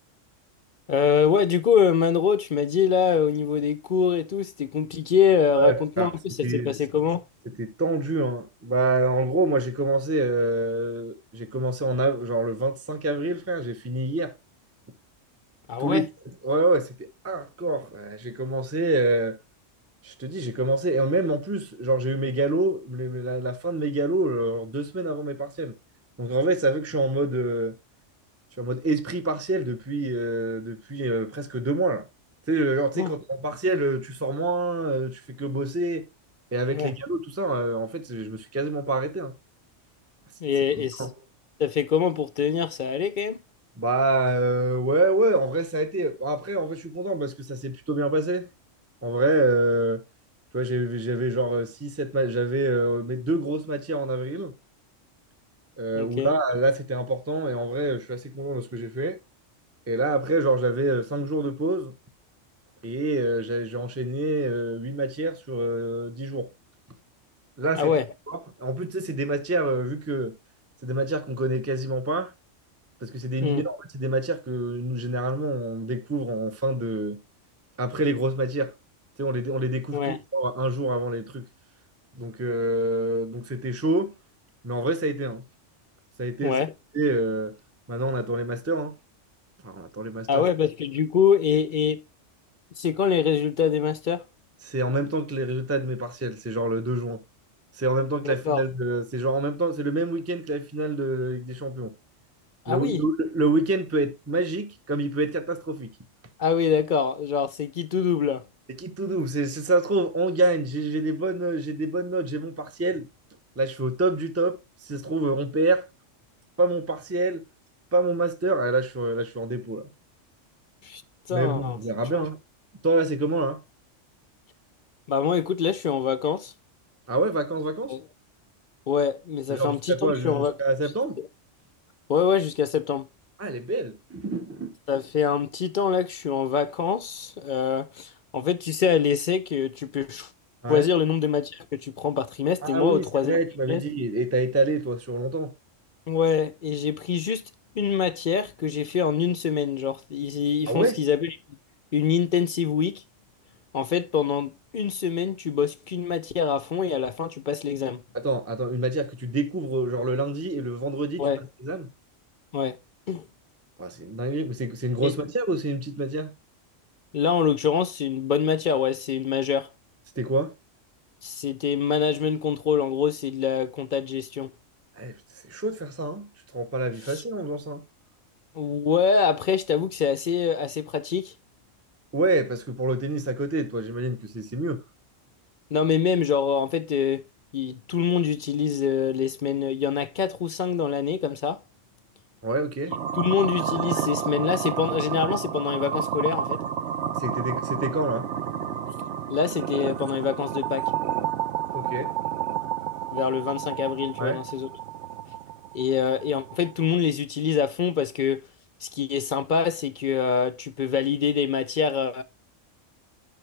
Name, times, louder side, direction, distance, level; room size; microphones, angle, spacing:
voice 1, 0.9-7.2 15.7-16.0 33.0-33.1 36.7-36.9 40.4-41.1 41.6-43.4 56.0-56.3 67.7-68.0 73.4-73.6 79.9-80.2 86.4-86.7 90.3-92.0 92.8-94.2 98.2-98.6 102.7-103.0 106.4-108.4 120.8-121.0 121.3-121.8 122.1-122.3 125.1-126.5 127.9-128.0 128.9-130.5 131.2-131.3 132.1-133.1 134.9-140.3 140.7-143.4 143.7-143.8 146.1-147.4 147.8-151.3 151.9-153.0 153.7-158.0 161.2-161.4 162.5-162.8 163.1-163.3 165.0-165.1 167.1-169.7 171.2-174.5 177.1-177.2 178.5-181.3 185.7-187.2 187.5-191.6 193.2-196.6 199.3-200.9 203.1-204.7 205.7-208.4 208.8-212.2, left 7 dB, 55° left, 0.6 m, -24 dB
voice 2, 5.6-6.1 6.4-6.8 7.6-14.3 15.8-16.0 16.4-19.4 20.0-25.7 26.2-27.7 28.6-32.1 32.5-36.0 36.5-39.4 40.8-41.1 43.8-48.5 49.0-50.0 50.5-54.5 55.8-59.2 59.9-61.9 62.8-66.5 67.6-68.0 68.3-70.4 70.8-72.3 73.0-77.2 77.8-78.7 79.2-81.4 82.1-84.1 84.6-85.4 86.2-86.6 86.9-87.6 87.9-88.9 89.6-90.4 94.6-97.2 97.8-101.9 102.7-105.9 108.8-113.1 113.6-115.9 116.6-117.4 117.9-119.9 121.3-122.4 122.8-123.6 127.1-127.9 129.5-131.2 133.4-134.7 140.6-140.8 142.6-145.5 150.7-151.0 158.2-161.2 161.6-161.9 163.8-166.3 170.2-170.5 175.0-175.2 175.4-177.8 182.1-184.8 192.4-192.9 197.2-198.3 201.7-202.1 204.2-204.4, right 2 dB, 15° right, 0.7 m, -26 dB
sound 1, 192.9-206.9, right 10 dB, 65° right, 0.9 m, -30 dB
10.0 x 5.7 x 3.2 m
omnidirectional pair, 1.3 m